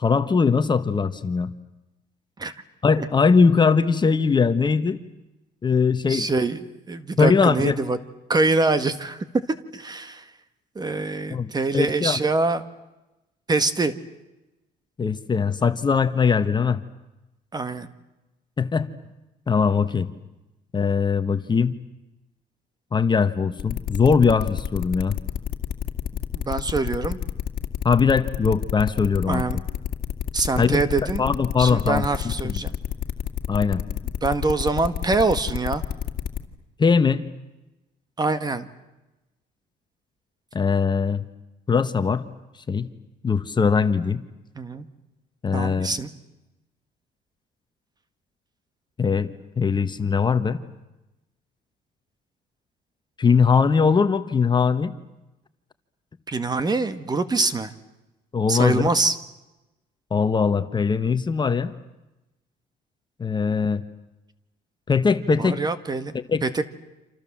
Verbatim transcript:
Tarantulayı nasıl hatırlarsın ya? Ay- Aynı yukarıdaki şey gibi yani. Neydi? Ee, şey Şey bir Kayın dakika neydi ağacı. bak. Kayın ağacı. Ee, Tamam. T L Eşya. eşya testi. İşte yani saksıdan aklına geldi değil mi? Aynen. Tamam, okey. Ee, bakayım. Hangi harf olsun? Zor bir harf istiyorum ya. Ben söylüyorum. Ha, bir dakika. Yok, ben söylüyorum Aynen. harfi. Sen Hayır, T dedin. pardon pardon Şimdi ben tamam. harfi söyleyeceğim. Aynen. Ben de o zaman P olsun ya. P mi? Aynen. Ee, Pırasa var. Şey. Dur, sıradan gideyim. Hı hı. Tamam Ee, isim. P, P ile isim ne var be? Pinhani olur mu? Pinhani. Pinhani grup ismi. Olmaz ya. Sayılmaz. Allah Allah. P ile ne isim var ya? Ee, Petek Var petek. ya P'li. Petek. Petek.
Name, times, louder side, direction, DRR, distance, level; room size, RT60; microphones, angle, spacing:
voice 1, 0.0-1.5 2.8-5.0 5.6-6.3 7.2-7.7 11.3-12.2 15.0-16.8 18.6-18.9 19.5-20.1 20.7-21.8 22.9-25.2 27.8-29.4 30.6-30.8 31.2-32.0 32.4-32.6 33.5-33.8 36.8-37.2 40.5-41.2 41.7-42.2 42.7-42.9 43.2-44.2 45.4-45.9 49.0-49.3 49.6-50.6 53.2-54.9 58.3-58.9 60.1-61.7 63.2-63.8 64.9-65.6 66.1-66.4, left 5 dB, 25° left, 10 dB, 1.5 m, -21 dB
voice 2, 6.1-6.6 6.9-8.0 8.3-9.3 9.7-10.3 10.8-12.6 13.5-13.9 17.5-17.9 26.3-27.2 29.3-29.6 30.3-31.2 31.6-32.7 34.2-35.8 38.2-38.7 44.6-44.9 45.5-46.1 56.3-57.7 58.5-59.2 65.4-66.1 66.4-66.6, right 3 dB, 25° right, 12 dB, 1.8 m, -24 dB
sound 1, 23.6-36.4, left 10 dB, 60° left, 2.2 m, -29 dB
28.5 x 27.5 x 7.6 m, 1.0 s
cardioid pair, 110°, 17 cm